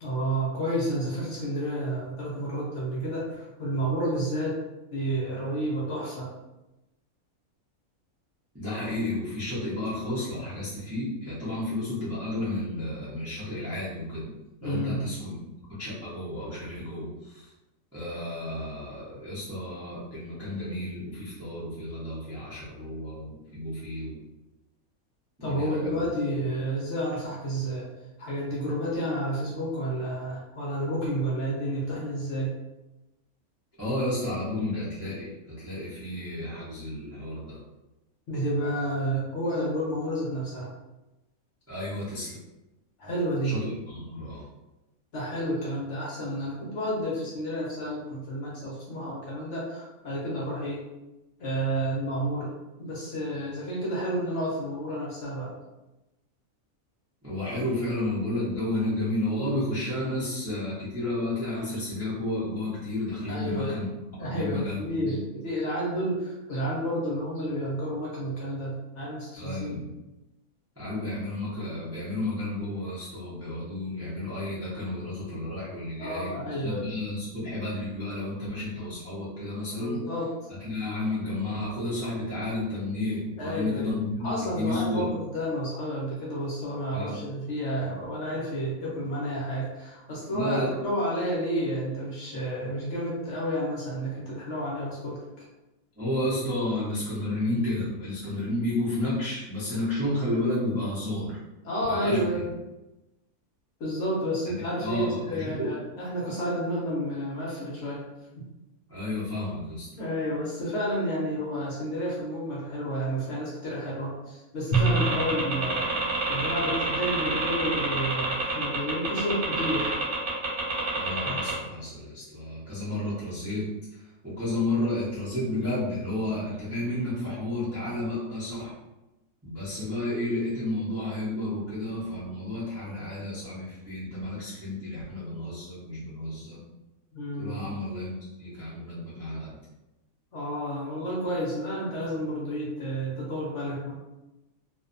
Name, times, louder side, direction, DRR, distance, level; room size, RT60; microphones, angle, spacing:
voice 1, 0.0-4.6 4.9-6.3 14.6-15.0 25.4-27.9 28.2-32.5 38.3-40.7 43.0-43.6 45.1-50.8 51.4-52.5 52.8-55.5 63.3-63.8 64.2-69.8 76.0-76.9 79.8-80.3 83.4-83.9 84.2-95.2 101.6-102.4 103.8-108.0 108.3-108.4 110.0-115.9 116.3-119.9 137.1-137.6 140.3-143.9, equal, 60° left, -5 dB, 0.9 m, -30 dB
voice 2, 8.5-14.3 14.6-15.4 15.7-17.5 17.9-24.2 25.4-26.1 33.8-37.6 41.7-42.4 43.4-44.4 57.2-63.9 64.2-65.3 69.3-69.8 70.8-80.0 80.6-85.1 86.9-87.2 90.3-90.8 96.0-101.4 101.9-102.3 104.5-105.7 108.9-109.9 120.9-123.7 123.9-128.7 129.4-136.6 137.4-139.6, left 1 dB, 20° right, -10 dB, 0.5 m, -32 dB
Drum, 114.7-117.1, right 3 dB, 85° left, 1.1 m, -29 dB
sound 1, 114.7-121.5, right 3 dB, 75° right, 1.3 m, -28 dB
2.6 x 2.2 x 2.5 m, 0.99 s
omnidirectional pair, 1.5 m